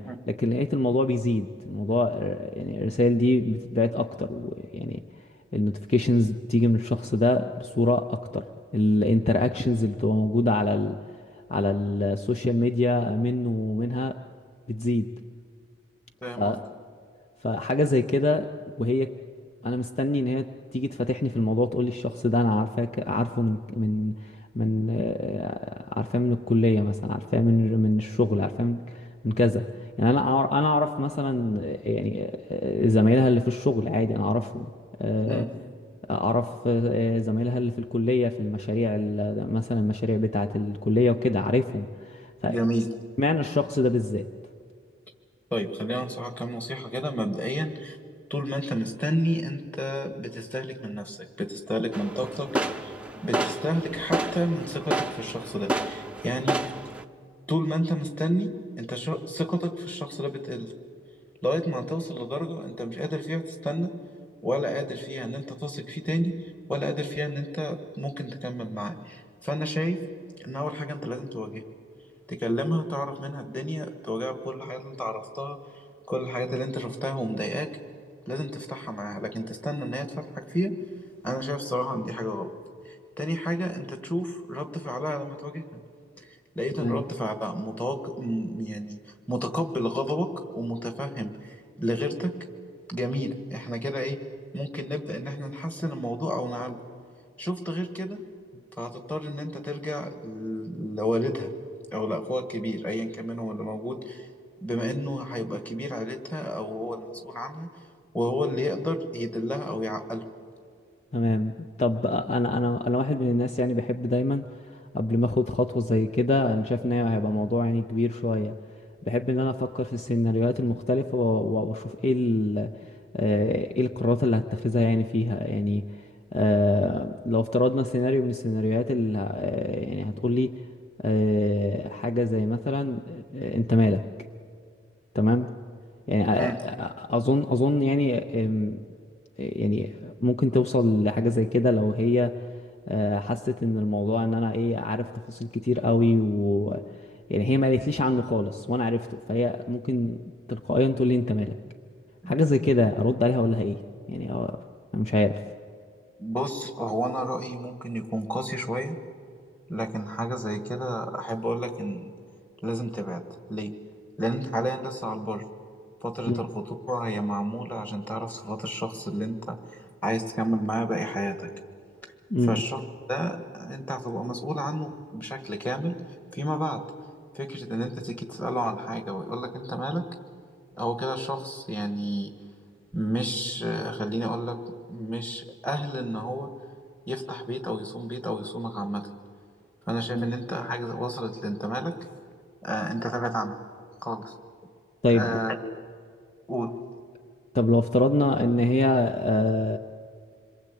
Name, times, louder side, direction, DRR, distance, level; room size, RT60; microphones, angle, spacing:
voice 1, 0.3-5.0 5.5-8.4 8.7-11.0 11.5-14.2 14.7-15.1 16.4-16.6 17.4-18.5 18.8-19.1 19.6-34.7 35.0-35.4 36.1-42.6 43.2-44.3 86.8-87.0 111.1-118.5 119.1-122.7 123.1-126.0 126.3-130.5 131.0-134.0 135.1-135.5 136.1-138.8 139.4-142.3 142.9-151.5 152.3-153.8 154.1-154.6 154.9-155.4 166.3-166.4 172.3-172.6 190.1-190.3 195.0-195.7 197.5-199.8, left 2 dB, 35° left, 8 dB, 0.6 m, -25 dB
voice 2, 16.2-16.6 35.2-35.5 42.4-42.8 45.5-48.0 48.3-52.5 52.8-52.9 53.2-56.5 57.5-58.5 58.8-60.7 61.4-63.9 64.4-70.0 70.4-71.6 72.3-75.6 76.1-77.7 78.3-80.7 81.2-82.5 83.2-85.8 86.2-86.3 86.5-89.0 89.3-90.3 90.5-92.3 92.9-94.2 94.5-96.8 97.4-98.2 98.8-101.5 101.9-104.3 104.6-107.7 108.1-110.2 136.4-136.5 152.2-152.3 156.2-159.0 159.7-162.0 162.6-163.2 163.5-163.7 164.2-165.4 166.0-171.5 172.5-172.8 173.1-175.9 176.3-176.8 177.3-180.0 180.8-182.3 182.9-184.6 184.9-186.5 187.1-189.1 189.9-191.9 192.6-193.5 194.0-194.3 195.1-195.5 196.5-196.7, equal, 10° left, 6 dB, 1.7 m, -30 dB
sound 1, 51.9-57.0, right 1 dB, 5° right, 0.7 m, -30 dB
27.0 x 22.5 x 8.5 m, 2.3 s
head